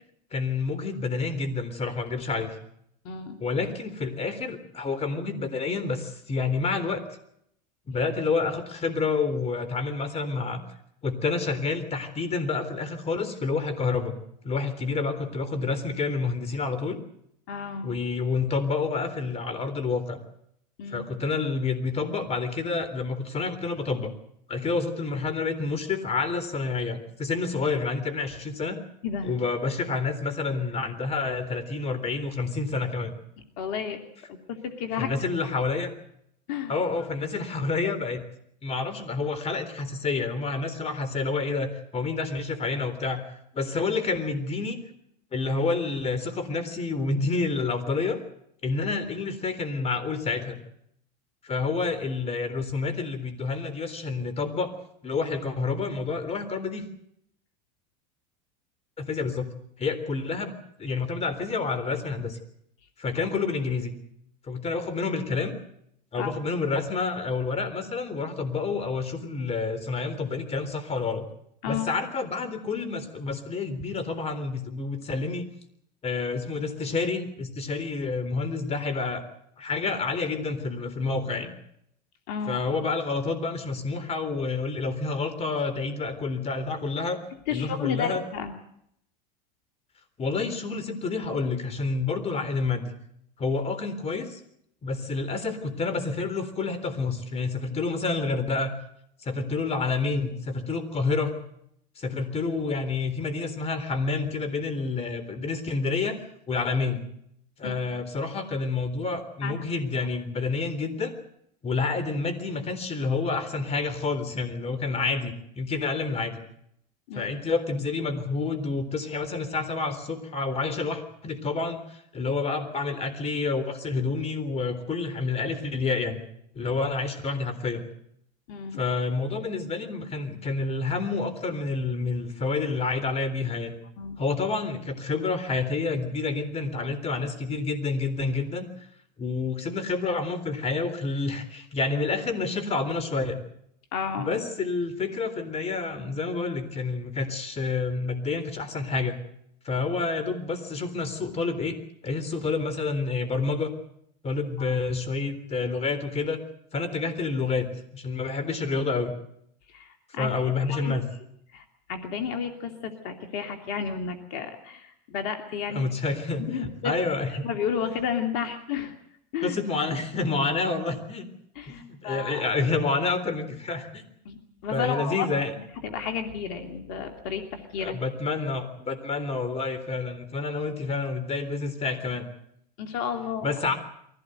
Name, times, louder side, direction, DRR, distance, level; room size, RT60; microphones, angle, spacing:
voice 1, 0.3-2.5 3.4-7.0 7.9-10.6 11.0-14.1 14.4-17.0 17.8-20.2 20.9-24.1 24.5-28.8 29.2-33.1 35.0-35.9 36.7-38.2 38.6-43.2 43.5-44.8 45.3-48.2 48.6-50.6 51.4-54.7 55.0-56.8 59.0-59.5 59.8-62.4 63.0-63.9 64.5-65.5 66.1-71.2 71.7-75.4 76.0-79.2 79.6-81.5 82.5-87.2 87.5-88.2 90.2-92.9 93.4-94.4 94.8-98.7 99.2-101.3 102.0-106.2 106.5-107.0 107.6-111.1 111.6-116.4 117.1-126.2 126.6-127.8 128.7-133.8 134.2-138.9 139.2-143.4 144.2-149.2 149.6-151.8 152.0-153.7 154.2-156.4 156.7-159.1 160.2-161.1 165.7-167.5 169.4-171.3 171.7-174.1 174.7-175.5 177.8-182.3 183.4-183.7, left 4 dB, 30° left, 11 dB, 3.9 m, -28 dB
voice 2, 3.0-3.4 17.5-17.9 20.8-21.1 29.0-29.3 33.6-34.0 34.3-35.1 36.5-36.8 66.2-66.4 71.6-71.9 82.3-82.6 87.5-88.5 107.6-107.8 109.4-109.6 110.0-110.1 117.1-117.3 128.5-128.8 134.0-134.2 143.9-144.3 154.6-154.8 159.7-160.3 160.6-161.0 161.5-165.8 166.5-166.9 167.3-168.9 169.3-169.6 171.5-172.5 174.3-175.3 175.6-178.0 182.8-183.5, left 7 dB, 65° left, 5 dB, 2.6 m, -32 dB
23.5 x 17.0 x 8.0 m, 0.73 s
hypercardioid pair, 95°, 21 cm